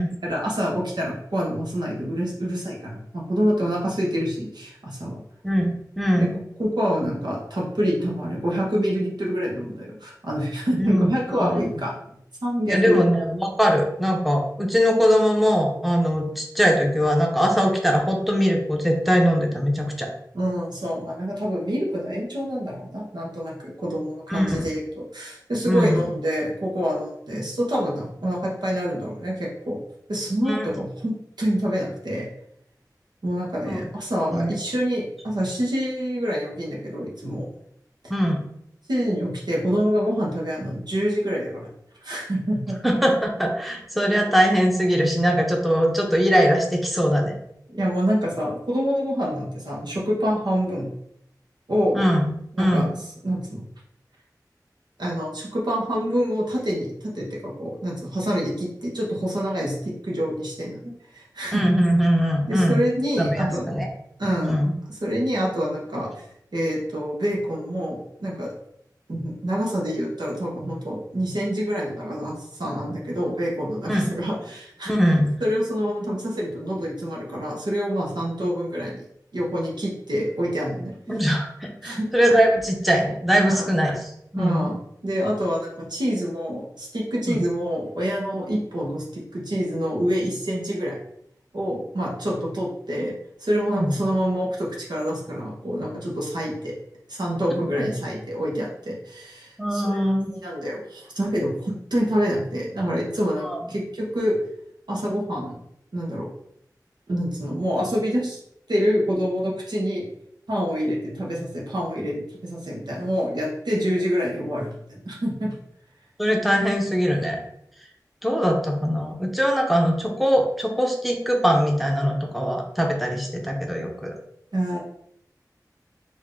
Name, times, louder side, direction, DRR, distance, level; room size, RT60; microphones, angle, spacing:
voice 1, 0.2-5.2 6.2-6.3 6.6-11.9 12.4-13.0 20.3-29.8 30.1-32.3 33.2-37.5 38.9-41.7 42.0-42.8 47.7-50.9 51.7-52.0 52.5-52.9 53.2-53.6 55.0-61.6 62.5-63.7 64.2-64.6 64.9-66.3 66.5-68.5 69.1-74.9 75.4-79.0 79.3-80.9 81.8-82.1 83.5-83.7 84.3-84.8 85.0-91.0 91.5-93.1 93.4-96.7 97.1-100.0 100.3-104.4 104.9-105.6 105.9-106.3 107.1-108.4 108.7-110.0 110.5-115.5 124.5-124.8, equal, 80° right, -4 dB, 1.1 m, -26 dB
voice 2, 6.0-6.4 10.8-11.1 11.4-11.5 12.7-20.1 24.3-24.7 25.7-26.0 30.4-30.7 33.6-33.8 34.3-34.5 38.1-38.4 42.8-47.4 51.9-52.3 52.6-52.9 61.5-62.8 63.2-63.9 64.4-64.7 73.9-74.0 74.9-75.3 81.1-84.0 84.3-84.7 87.3-87.4 93.7-93.9 99.6-100.3 103.4-103.6 116.2-117.4 118.2-124.1, equal, ahead, 1 dB, 0.8 m, -21 dB
3.6 x 2.6 x 3.7 m, 0.76 s
wide cardioid pair, 45°, 7 cm